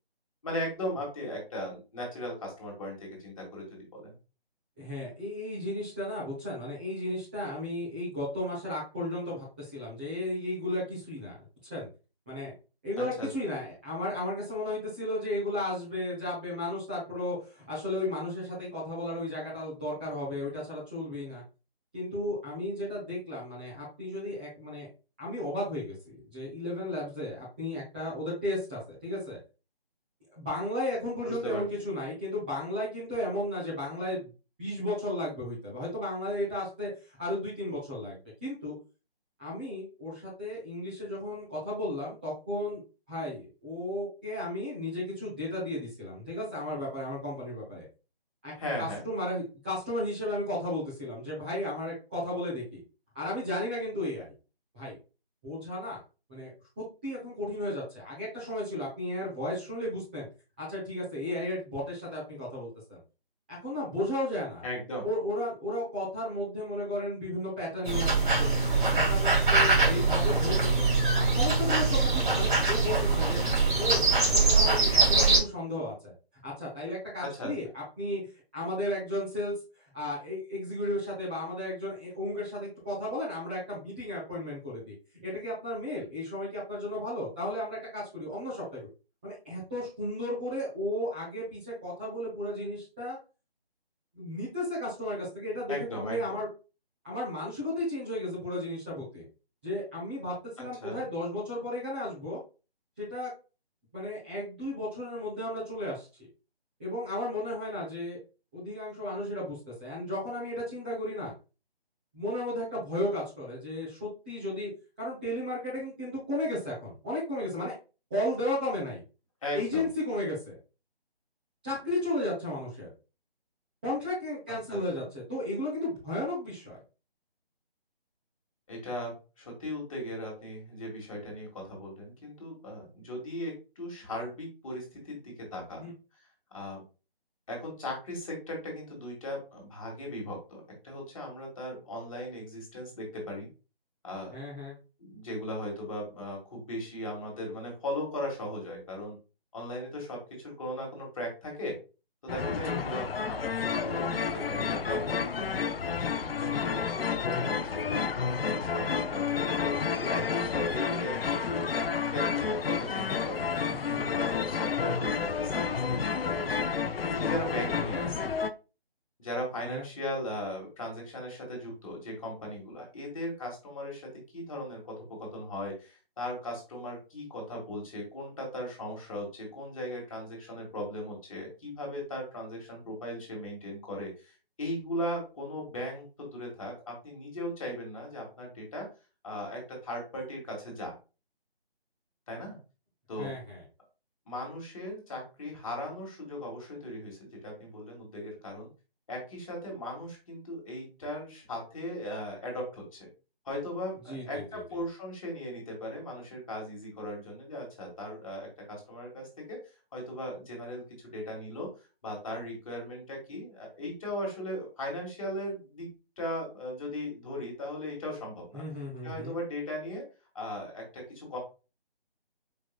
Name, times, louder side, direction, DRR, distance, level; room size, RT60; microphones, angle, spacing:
voice 1, 0.4-4.1 13.0-13.5 31.2-31.8 48.6-49.0 64.6-65.1 77.2-77.5 95.7-96.4 100.6-101.0 119.4-119.9 124.7-125.0 128.7-135.9 136.5-136.8 137.5-143.5 144.0-144.3 145.0-149.2 149.5-151.8 152.2-168.3 169.2-188.9 189.2-190.9 192.3-192.6 193.1-193.3 194.3-198.7 199.1-203.1 203.5-209.6 209.9-211.7 212.0-215.9 216.2-218.6 219.0-220.0 220.4-221.4, left 1 dB, 35° left, 0 dB, 1.8 m, -38 dB
voice 2, 4.8-11.4 11.7-11.9 12.3-12.5 12.8-21.4 21.9-24.9 25.2-29.4 30.3-34.3 34.6-38.7 39.4-42.8 43.1-47.8 48.4-48.5 48.8-52.8 53.1-54.3 54.7-54.9 55.4-56.0 56.3-56.5 56.8-60.3 60.6-63.0 63.5-64.6 65.0-68.5 68.9-70.9 71.1-73.4 73.8-76.1 76.4-79.5 79.9-84.9 85.2-88.9 89.2-93.2 94.1-96.5 97.0-99.2 99.6-102.4 103.0-103.3 103.9-106.1 106.8-108.2 108.5-111.3 112.1-114.7 115.0-117.7 118.1-119.0 119.5-120.6 121.6-122.9 123.8-126.8 135.8-135.9 144.3-144.8 163.7-164.3 169.6-169.8 193.2-193.6 204.1-204.6 218.5-219.4, left 1 dB, 10° right, -9 dB, 0.8 m, -34 dB
sound 1, 67.8-75.4, right 3 dB, 50° right, 2.5 m, -23 dB
sound 2, 152.3-168.5, left 6 dB, 65° left, 0.5 m, -30 dB
4.8 x 4.4 x 2.3 m, 0.31 s
figure-of-eight pair, 160°, 31 cm